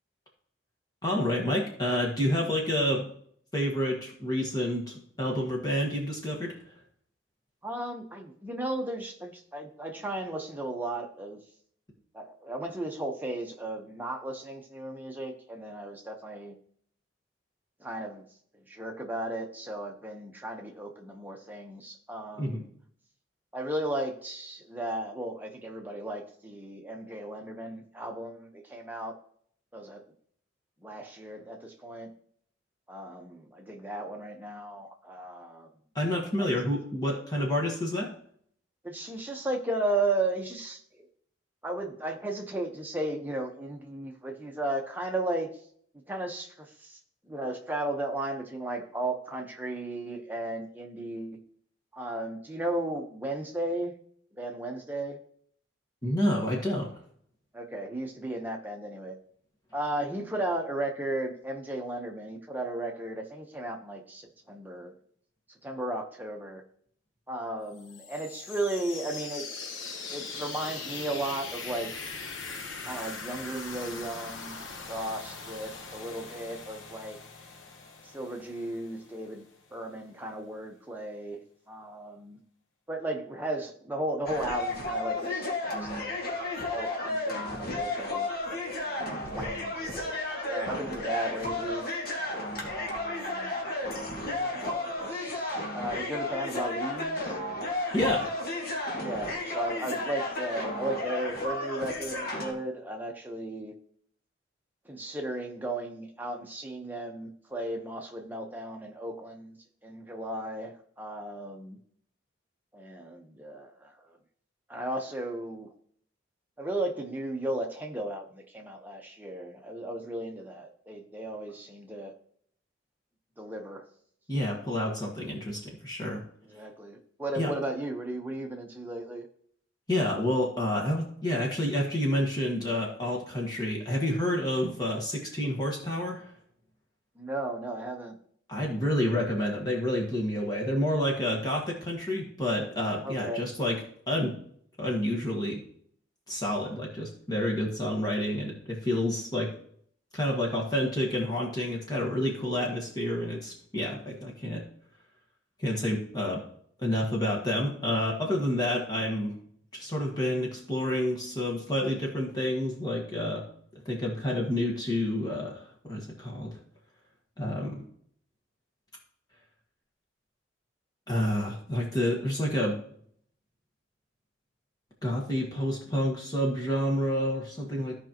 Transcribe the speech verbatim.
All right, Mike. Uh, do you have like a favorite recent album or band you've discovered? Um, I you know, there's, there's I I try and listen to a lot of. I I went through this whole phase of not listening to newer music, and then I was definitely kind of a jerk about it. So I've been trying to be open to more things. Um, Mhm. I really liked that. Well, I think everybody liked the M J Lenderman album that came out. What was that last year at this point? Um, I dig that one right now. Um, I'm not like familiar. Who, what kind of artist is that? but she's just like uh he's just I would I hesitate to say, you know, indie, but he's uh kind of like he kind of str you know straddled that line between like alt country and indie. Um, do you know Wednesday? Band Wednesday? No, I don't. Okay, he used to be in that band anyway. Uh, he put out a record, M J Lenderman. He put out a record. I think it came out in like September, September, October. Um, and it's really, I mean, it's it reminds me a lot of like kind of like younger Neil Young crossed with a little bit of like Silver Jews, David Berman kind of wordplay. Um, but like has the whole the whole album's kind of like this um, alt country music. I think um, yeah, nothing too bad lately. Um, uh, you hear the band Waleed? Yeah. Yeah, so I, I like uh, I like their their new record is good. I'm actually considering going out and seeing them play Mosswood Meltdown in Oakland in July. Um, and uh, I also I really like the new Yola Tango album that came out last year. I was I was really into that. They they always seem to deliver. Yeah, pull out something interesting for sure. Exactly. What what Yeah. about you? What do you what have you been into lately? Yeah. Well, uh, have- yeah, actually, after you mentioned uh, alt country, have you heard of uh, sixteen Horsepower? No, no, I haven't. I'd really recommend them. They really blew me away. They're more like a gothic country, but uh, yeah, Okay. just like un unusually solid, like just very good songwriting, and it, it feels like kind of like authentic and haunting. It's got a really cool atmosphere, and it's yeah, I, I can't can't say uh, enough about them. Uh, other than that, I'm just sort of been exploring some slightly different things. Like uh, I think I'm kind of new to uh, what is it called? Um, uh like the there's like a gothy post-punk subgenre or something like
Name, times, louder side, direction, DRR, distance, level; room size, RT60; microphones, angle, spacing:
voice 1, 1.0-3.1 3.5-6.6 22.4-22.6 35.9-38.1 56.0-56.9 97.9-98.3 124.3-126.2 127.3-127.5 129.9-136.3 138.5-143.8 144.1-144.4 144.8-145.6 146.3-149.5 150.1-154.6 155.6-156.4 156.8-159.4 159.7-163.4 163.8-166.6 167.4-167.8 171.1-172.8 175.0-177.9, left 1 dB, 20° left, -2 dB, 1.5 m, -29 dB
voice 2, 7.6-11.4 12.1-16.5 17.8-18.3 18.5-22.7 23.5-29.1 29.7-30.0 30.8-32.1 32.9-35.7 36.4-36.5 38.8-41.1 41.6-45.5 46.1-47.0 47.2-51.4 51.9-53.9 54.3-55.2 57.5-59.2 59.7-65.0 65.6-66.6 67.3-69.5 70.1-71.9 72.8-74.6 74.9-77.2 78.0-79.5 79.7-81.4 81.7-82.4 82.9-86.0 86.7-88.3 88.9-90.1 90.5-91.9 92.7-93.7 94.3-97.4 99.0-103.7 104.8-109.6 109.8-111.8 112.7-114.2 114.7-115.7 116.6-122.1 123.4-123.8 126.4-129.3 137.2-138.2 143.0-143.4, right 1 dB, 10° right, 2 dB, 1.0 m, -35 dB
sound 1, 67.7-79.4, left 4 dB, 80° left, 1.2 m, -41 dB
sound 2, 84.3-102.5, left 2 dB, 50° left, 1.9 m, -33 dB
14.5 x 5.1 x 3.0 m, 0.62 s
head